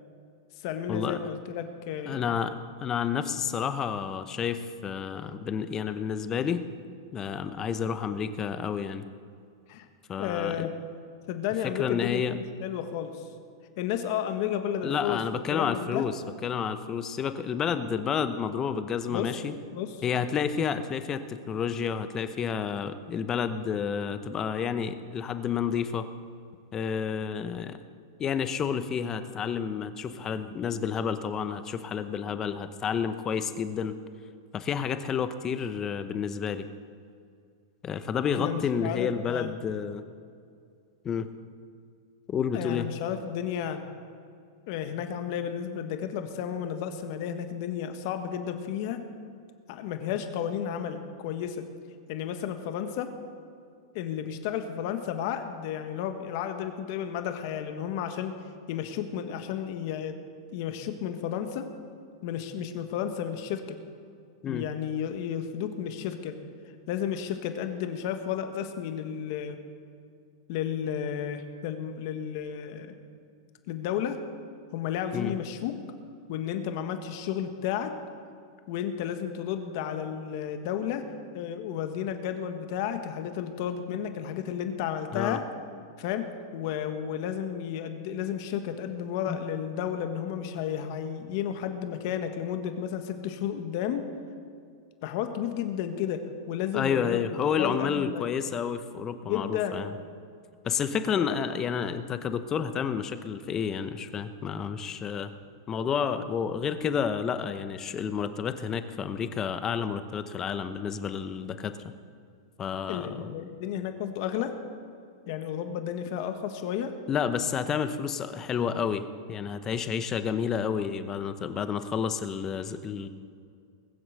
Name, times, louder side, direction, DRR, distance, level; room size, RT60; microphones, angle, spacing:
voice 1, 0.6-2.4 9.7-9.9 10.2-10.7 11.3-13.2 13.8-16.0 19.1-19.3 19.7-19.9 38.3-39.5 42.5-43.8 44.7-49.0 49.7-51.6 52.1-53.1 53.9-58.4 58.7-60.2 60.5-61.7 62.2-63.8 64.5-66.4 66.9-69.6 70.5-72.9 73.7-74.2 74.7-75.7 76.3-77.9 78.7-81.0 81.3-85.4 86.0-86.3 86.5-94.0 95.0-96.2 96.5-98.3 99.2-99.8 101.2-101.4 112.9-114.5 115.3-116.9, left 9 dB, 55° left, 7 dB, 1.5 m, -32 dB
voice 2, 2.1-6.6 7.1-9.1 10.1-10.7 11.7-12.4 14.8-19.5 20.0-26.1 26.7-27.8 28.2-34.0 34.5-36.7 37.8-40.0 41.0-41.3 42.3-42.9 64.4-64.7 75.1-75.4 85.1-85.4 89.3-89.4 96.7-99.9 100.6-105.3 105.7-111.9 112.6-113.3 117.1-123.1, left 7 dB, 25° left, 10 dB, 0.8 m, -30 dB
21.0 x 7.8 x 6.6 m, 2.3 s
supercardioid pair, 145°, 2 cm